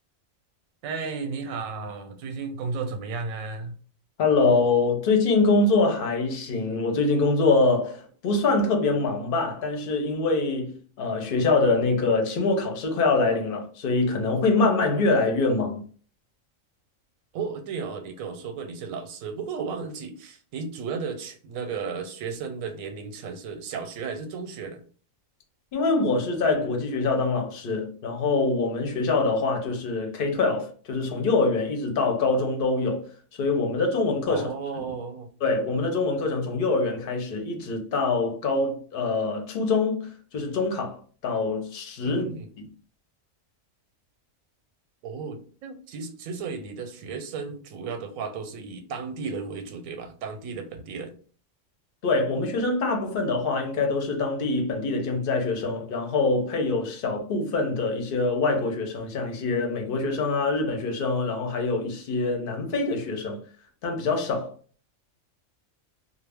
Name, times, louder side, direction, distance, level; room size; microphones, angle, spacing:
voice 1, 0.8-3.7 17.3-24.8 34.3-35.3 42.0-42.5 45.0-51.2, right 5 dB, 90° right, 1.0 m, -34 dB
voice 2, 4.2-15.8 25.7-33.1 33.3-34.5 35.4-42.3 52.0-63.4 63.8-64.5, left 3 dB, 55° left, 0.7 m, -24 dB
2.3 x 2.0 x 3.4 m
omnidirectional pair, 1.4 m